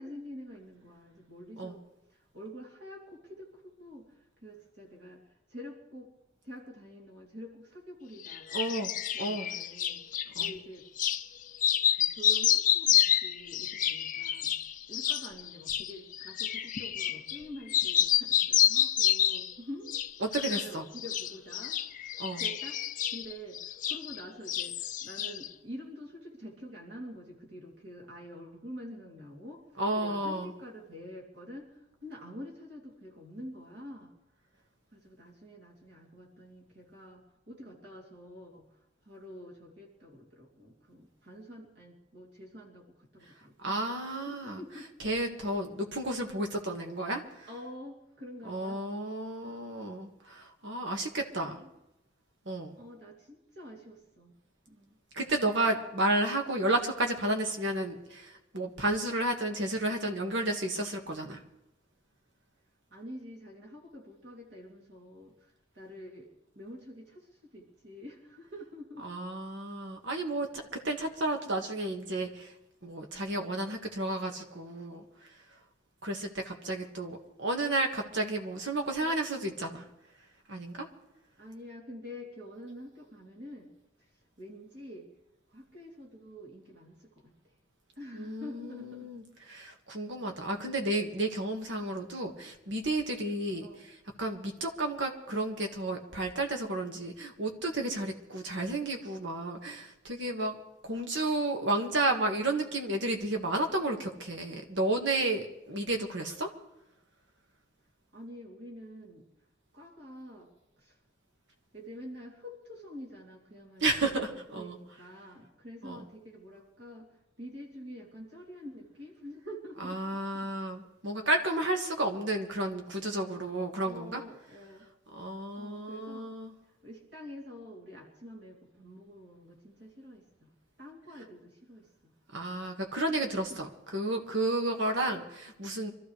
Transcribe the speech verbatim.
생긴 애가 있는 거야. 이제 멀리서 어. 얼굴 하얗고 키도 크고 그래서 진짜 내가 쟤를 꼭 대학교 다니는 동안 쟤를 꼭 사귀어보리다. 어, 어. 어. 이제 조용 학부 같이 오게 되니까 우리 과도 아닌데 막 되게 가서 적극적으로 막 게임할 때 이렇게 하고 어떻게 됐어? 그려보고자 어. 됐다? 근데 그러고 나서 이제 나는 이름도 솔직히 잘 기억이 안 나는 거지. 그 뒤로 그 아이 얼굴만 생각나고 어. 한국과를 배했거든. 근데 아무리 찾아도 그 애가 없는 거야. 그래서 나중에 나중에 알고 봤더니 걔가 어디 갔다 와서 바로 저기 했다고 그러더라고. 그 반수한 아니 뭐 재수한다고 갔다 오더라고. 아, 걔 더 높은 곳을 보고 있었던 애인 거야? 어, 그런가 봐. 어, 아, 아쉽겠다. 어. 어, 나 진짜 아쉬웠어. 그때 너가 말하고 연락처까지 받아냈으면은 뭐 반수를 하든 재수를 하든 연결될 수 있었을 거잖아. 아니지, 자기는 학업에 몰두하겠다 이러면서 나를 매몰차게 찾을 수도 있지. 아, 아니 뭐 차, 그땐 찾더라도 나중에 이제 뭐 자기가 원하는 학교 들어가가지고 그랬을 때 갑자기 또 어느 날 갑자기 뭐 술 먹고 생각날 수도 있잖아. 아닌가? 아니야, 근데 걔 원하는 학교 가면은 왠지 학교에서도 인기 많았을 것 같아. 음, 궁금하다. 아, 근데 내, 내 경험상으로도 미대 애들이 약간 미적 감각 그런 게 더 발달돼서 그런지 옷도 되게 잘 입고 잘생기고 막 되게 막 공주, 왕자 막 이런 느낌 애들이 되게 많았던 걸로 기억해. 너네 미대도 그랬어? 아니, 우리는 과가 애들 맨날 흑투성이잖아. 그야말로. 어. 그래서 어. 되게 뭐랄까 미대 중에 약간 쩌리한 느낌? 아, 뭔가 깔끔을 할 수가 없는 그런 구조적으로 그런 건가? 어, 어. 어. 그래서 우리 식당에서 우리 앞치마 메고 밥 먹으러 오는 거 진짜 싫어했어. 딴과 애들도 싫어했어. 아, 그런 얘기 들었어. 그, 그거랑 무슨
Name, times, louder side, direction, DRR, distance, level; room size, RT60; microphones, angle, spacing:
voice 1, 0.0-1.8 2.1-6.1 6.4-8.8 9.1-10.0 10.4-10.9 12.0-14.6 14.9-19.9 20.5-21.8 22.1-22.8 23.1-29.6 29.9-34.1 34.9-43.8 44.1-44.9 47.5-48.8 51.6-51.7 52.8-54.4 54.7-55.0 62.9-65.5 65.7-66.3 66.5-69.1 81.4-83.7 84.0-84.1 84.4-85.1 85.5-87.4 87.9-89.1 93.6-93.9 108.1-109.2 109.7-110.5 110.8-111.0 111.7-120.5 123.8-124.9 125.6-126.3 126.8-130.5 130.8-132.1 133.5-133.6, equal, 60° right, -2 dB, 3.0 m, -47 dB
sound 1, 8.2-10.5 11.0-11.2 11.5-17.4 17.7-19.5 19.9-20.7 21.0-24.2 24.5-25.5, left 10 dB, 45° left, 0.5 m, -28 dB
voice 2, 8.5-9.5 10.3-10.5 20.2-20.8 22.2-22.4 29.8-30.5 43.6-44.6 45.0-47.5 48.4-51.6 52.4-52.7 55.1-61.4 69.0-72.5 72.8-75.0 76.0-79.9 80.5-80.9 88.2-89.2 89.5-93.7 94.2-100.6 100.8-106.5 113.8-114.7 115.8-116.0 119.8-124.2 125.1-126.5 132.3-135.9, right 2 dB, 80° right, 3 dB, 1.8 m, -32 dB
25.5 x 14.0 x 3.3 m, 0.90 s
head